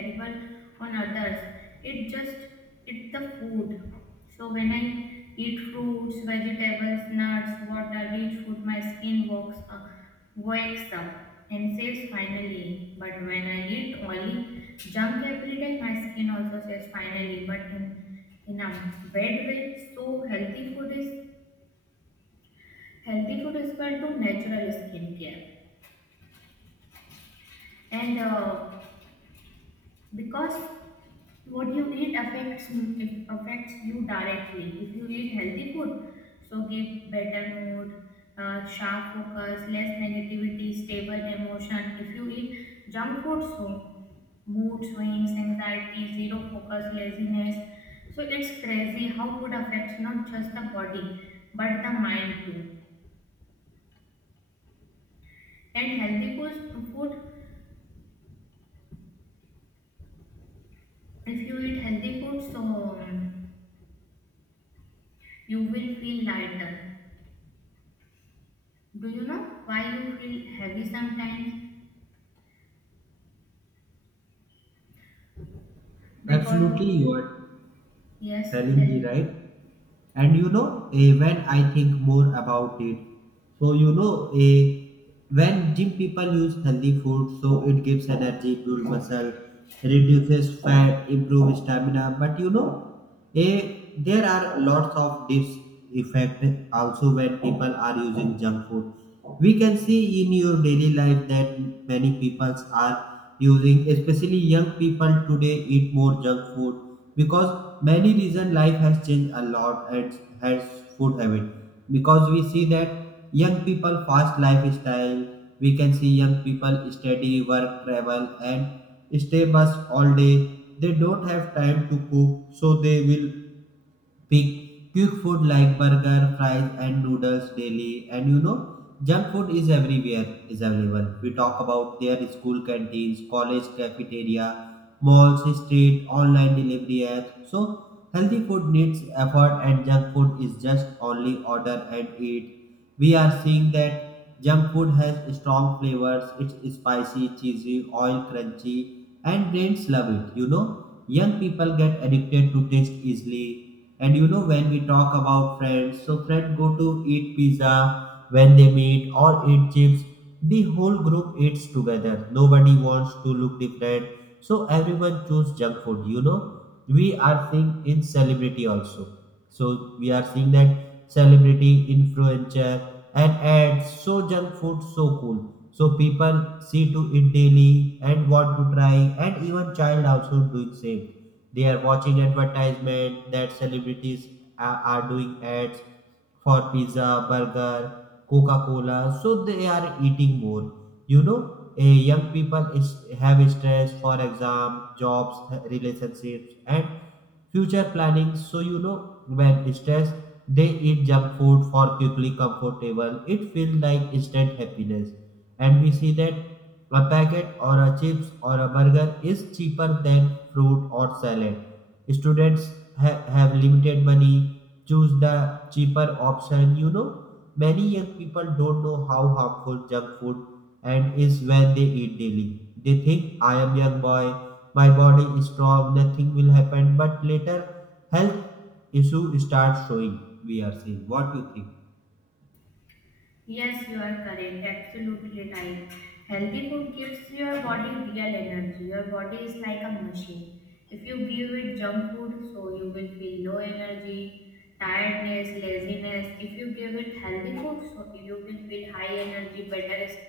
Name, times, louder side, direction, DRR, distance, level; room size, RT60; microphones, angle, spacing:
voice 1, 0.0-2.5 2.9-4.0 4.4-10.0 10.3-11.1 11.5-18.0 18.5-19.7 20.0-21.0 22.6-25.4 25.8-25.9 26.9-29.5 30.1-30.7 31.1-31.2 31.5-38.0 38.4-43.8 44.1-44.2 44.5-52.6 55.3-57.2 60.4-60.5 61.3-63.3 65.2-66.9 68.9-71.5 75.0-75.1 75.4-75.6 76.2-76.9 78.2-79.0 89.7-89.8 233.5-240.5 240.9-244.3 244.8-250.2, left 1 dB, 15° left, -6 dB, 3.0 m, -31 dB
voice 2, 76.3-77.3 78.5-79.3 80.1-83.0 83.6-84.7 85.3-89.4 89.8-92.9 93.3-95.6 95.9-98.9 99.2-103.1 103.4-106.8 107.2-110.7 111.0-111.5 111.9-113.0 113.3-115.3 115.6-118.7 119.1-120.5 120.8-122.3 122.6-123.3 124.3-124.6 124.9-128.6 129.0-134.6 135.0-137.8 138.1-142.4 143.0-144.1 144.4-148.9 149.2-150.7 151.1-153.6 154.0-158.0 158.3-160.0 160.4-164.1 164.5-166.4 166.9-169.1 169.6-170.8 171.1-172.9 173.1-175.4 175.8-181.0 181.5-184.2 184.6-185.7 186.5-187.9 188.3-190.7 191.1-191.5 191.8-196.4 196.7-196.9 197.5-200.1 200.5-205.1 205.6-206.4 206.9-211.6 212.1-212.7 213.0-214.5 214.9-217.1 217.6-220.4 220.8-224.4 224.7-227.7 228.1-228.4 228.9-230.2 230.4-231.6, right 2 dB, 35° right, 8 dB, 0.4 m, -20 dB
16.0 x 14.5 x 2.5 m, 1.1 s
head